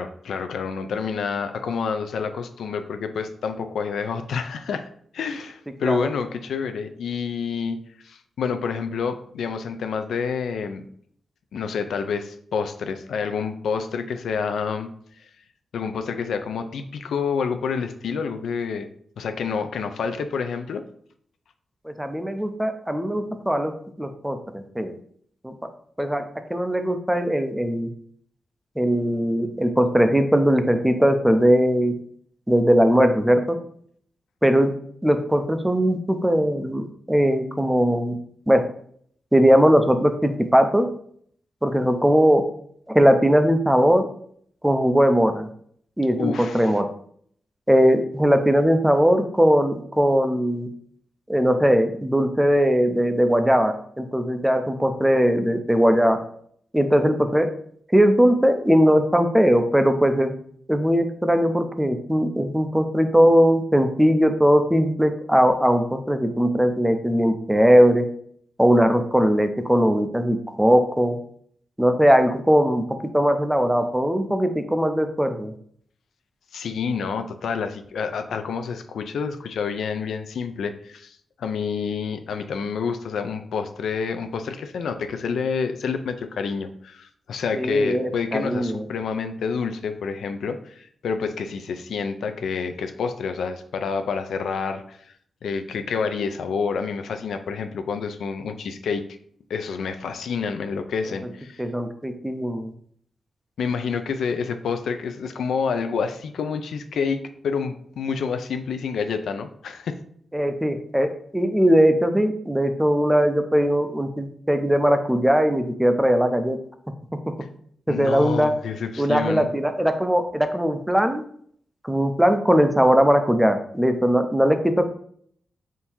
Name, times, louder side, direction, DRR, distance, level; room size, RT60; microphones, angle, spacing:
voice 1, 0.0-4.9 5.1-10.8 11.5-14.9 15.7-18.9 19.2-20.8 46.2-46.7 76.5-95.0 95.4-99.0 99.5-101.6 103.6-110.0 117.9-119.5, left 5 dB, 85° left, 8 dB, 0.4 m, -28 dB
voice 2, 21.8-25.0 25.4-25.5 26.0-26.2 26.5-27.9 28.8-32.0 32.5-33.6 34.4-34.7 35.0-38.2 38.5-38.7 39.3-40.9 41.6-42.4 42.9-44.1 44.6-45.5 46.0-46.9 47.7-50.7 51.3-56.2 56.7-57.5 57.9-60.3 60.7-68.1 68.6-71.2 71.8-72.9 73.1-75.5 87.5-88.8 101.6-102.7 110.3-116.6 117.3-117.4 117.9-118.5 119.0-121.2 121.8-124.9, equal, 5° right, 7 dB, 0.3 m, -20 dB
3.6 x 2.6 x 4.4 m, 0.62 s
wide cardioid pair, 170°, 0 cm